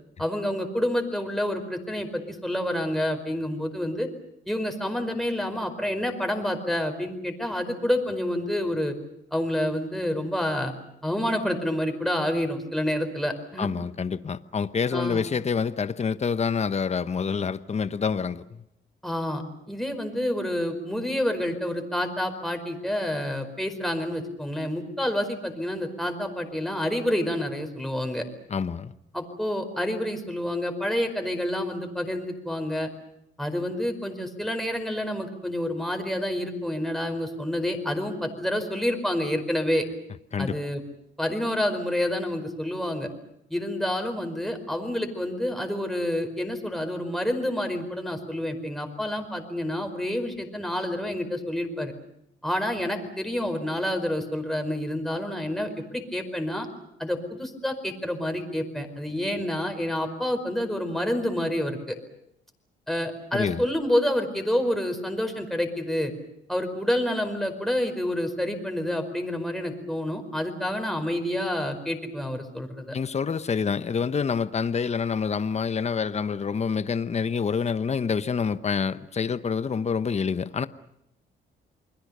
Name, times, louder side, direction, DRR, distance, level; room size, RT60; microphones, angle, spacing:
voice 1, 0.2-4.1 4.5-8.9 9.3-10.7 11.0-13.7 14.9-15.2 19.0-19.4 19.7-28.3 29.1-32.9 33.4-39.9 40.4-40.8 41.2-43.1 43.5-51.9 52.4-56.7 57.0-62.0 62.9-66.1 66.5-73.0, left 1 dB, ahead, 5 dB, 4.9 m, -28 dB
voice 2, 13.6-18.4 28.5-28.9 40.3-40.5 63.3-63.6 72.9-80.7, left 6 dB, 35° left, 12 dB, 1.0 m, -27 dB
29.0 x 21.5 x 6.8 m, 0.79 s
cardioid pair, 90°, 20 cm